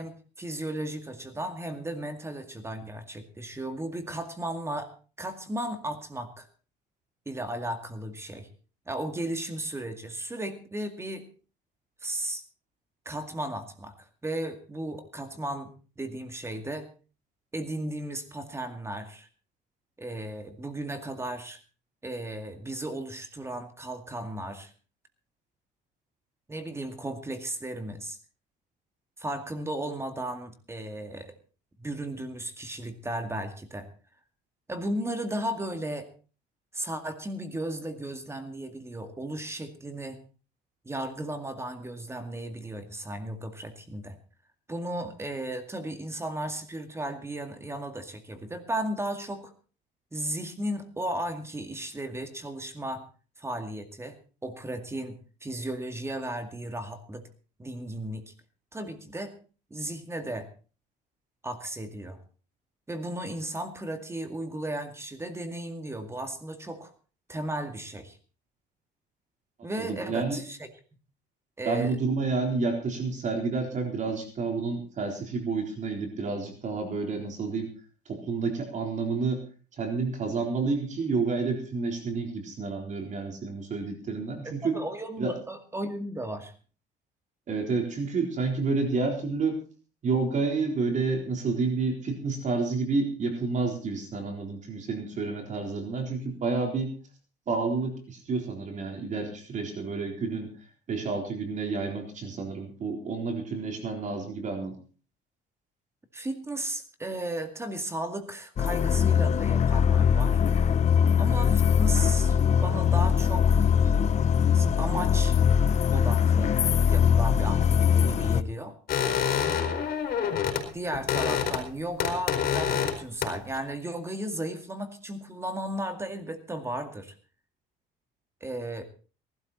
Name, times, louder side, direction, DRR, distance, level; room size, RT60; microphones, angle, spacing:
voice 1, 0.0-4.9 5.2-6.5 7.3-8.5 8.9-11.2 12.0-12.4 13.1-16.9 17.5-19.3 20.0-21.6 22.0-24.7 26.5-28.2 29.2-31.4 31.8-33.9 34.7-36.1 36.7-40.2 40.8-44.2 44.7-49.5 50.1-53.0 53.4-55.2 55.4-57.2 57.6-58.3 58.7-59.4 59.7-60.5 61.4-62.2 62.9-66.9 67.3-68.2 69.6-70.6 71.6-72.0 84.4-86.5 106.1-110.4 111.2-114.0 114.5-115.4 115.9-116.5 116.9-118.8 120.7-127.1 128.4-128.8, right 1 dB, 15° right, 8 dB, 2.2 m, -35 dB
voice 2, 69.6-70.4 71.7-77.7 78.1-79.4 79.8-84.8 85.2-85.3 87.5-89.6 90.0-96.9 97.5-100.5 100.9-104.7, right 4 dB, 45° right, 3 dB, 3.9 m, -29 dB
sound 1, 108.6-118.4, left 7 dB, 40° left, 0.7 m, -22 dB
sound 2, 118.9-120.6 120.9-121.7 122.0-123.0 123.2-123.6, left 8 dB, 60° left, 4.0 m, -27 dB
18.5 x 12.5 x 4.2 m, 0.37 s
cardioid pair, 110°, 17 cm